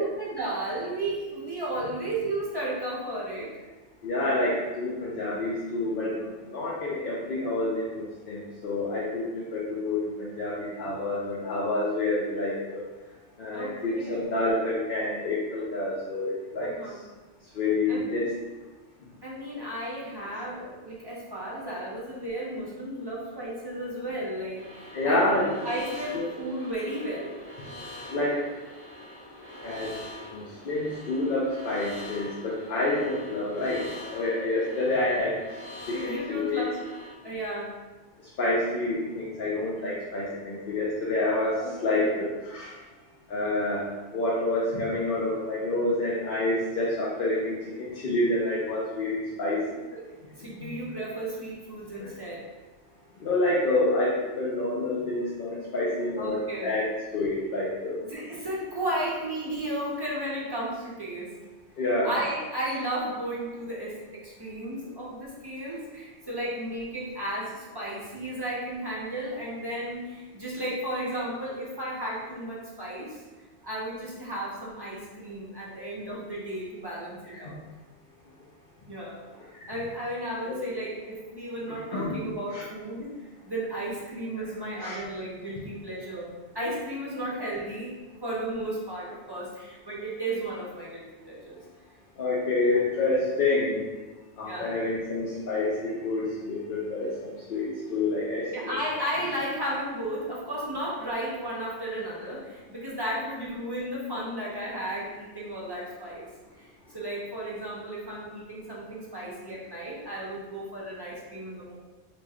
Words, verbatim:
The dal, we we always use tadka for it. Yeah, like do Punjabis too, but not in every house in Muslim. So I do prefer to go to Punjabi dhabas or dhabas where we like uh, uh, give some Okay. dal tadka and egg tadka. So it's like Uh-huh. it's very And tasty. I mean, I have, like, as far as I was aware, Muslims love spices as well. Like, and they Yeah, spice their food very well. like as Muslims do love spices, but I don't love. Like when yesterday I had chicken You don't chili, love, yeah. spicy things. I don't like spicy things. Yesterday I was like, uh, water was coming out of my nose and eyes just after eating chicken chili. Then it was very spicy. So, do you prefer sweet foods instead? No, like uh, I prefer normal things, not spicy, not Okay. add sweet. Like uh, It's a quite mediocre when it comes to taste. yeah, I I love going to the ex- extremes of the scales. So, like, make it as spicy as I can handle, and then, just like, for example, if I had too much spice, I would just have some ice cream at the end of the day to balance it out. Yeah. I, I mean, I would say, like, if we were not talking about food, then ice cream is my other, like, guilty pleasure. Ice cream is not healthy for the most part, of course, but it is one of my guilty pleasures. Okay, interesting. After Yeah. having some spicy foods, you prefer some sweets too, like ice Yeah, cream. I, I like having both. Of course, not right one after another, because that would ruin the fun that I had eating all that spice. So, like, for example, if I'm eating something spicy at night, I would go for an ice cream in the morning.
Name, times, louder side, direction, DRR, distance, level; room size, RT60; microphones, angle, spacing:
voice 1, 0.0-3.6 13.5-14.2 16.6-17.0 17.9-18.1 19.2-27.4 35.9-36.8 37.2-37.8 41.6-42.2 49.9-52.4 56.2-56.7 58.0-61.3 62.0-73.2 73.6-77.6 78.9-79.2 79.7-83.1 83.4-87.9 88.2-91.6 92.7-92.8 94.4-94.8 98.5-106.3 106.6-106.7 106.9-111.7, right 1 dB, 30° right, -6 dB, 0.5 m, -34 dB
voice 2, 4.0-12.8 13.4-16.7 17.5-18.3 24.9-25.5 26.1-26.3 28.1-28.5 29.6-30.0 30.3-35.4 35.9-36.6 38.4-42.8 43.3-49.6 50.6-50.7 52.0-52.1 53.2-58.0 61.8-62.1 77.4-77.5 79.5-79.7 80.5-80.7 81.7-82.2 82.5-82.6 84.8-85.0 92.2-93.8 94.4-98.5, left 2 dB, 60° left, -5 dB, 0.7 m, -28 dB
sound 1, 24.6-37.1, left 1 dB, 85° left, 1.6 m, -44 dB
4.0 x 3.0 x 2.4 m, 1.2 s
omnidirectional pair, 1.2 m